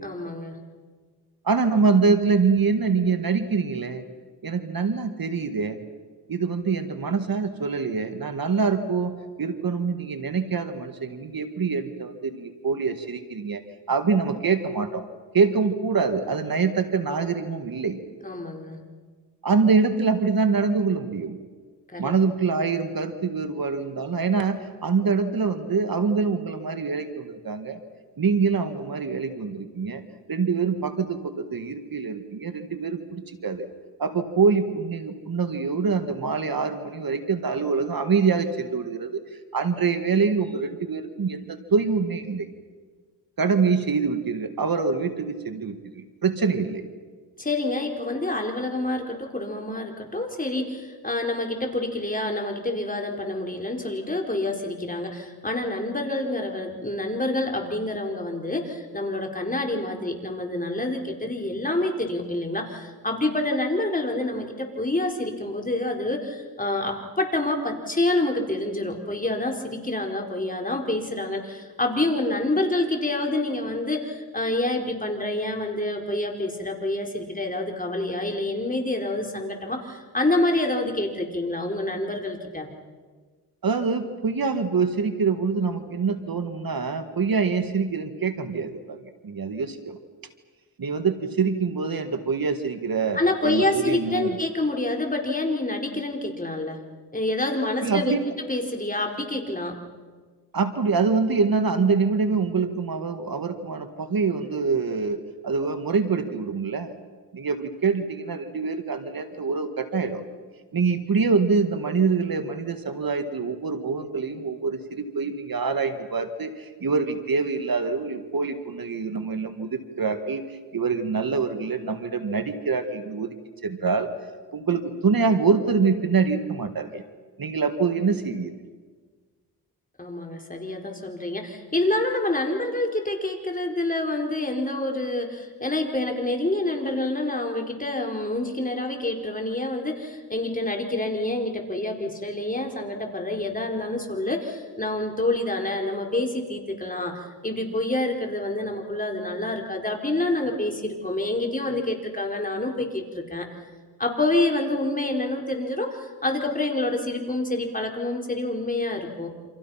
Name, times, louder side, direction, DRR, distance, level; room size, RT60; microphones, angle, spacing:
voice 1, 0.0-0.6 18.2-18.8 21.9-22.1 47.4-82.7 93.1-96.8 97.1-98.2 98.5-99.8 130.0-153.5 154.0-159.3, left 2 dB, 20° left, 2 dB, 4.6 m, -27 dB
voice 2, 1.4-4.0 4.4-5.8 6.3-9.1 9.4-13.6 13.9-15.1 15.3-18.0 19.4-21.4 22.0-27.8 28.2-30.0 30.3-33.7 34.0-39.2 39.5-42.5 43.4-46.8 83.6-90.0 90.8-94.4 97.8-98.3 100.5-106.9 107.3-110.2 110.7-120.4 120.7-123.3 123.6-124.1 124.5-127.0 127.4-128.5, right 5 dB, 55° right, 8 dB, 2.0 m, -25 dB
28.5 x 27.0 x 5.8 m, 1.5 s
cardioid pair, 55°, 41 cm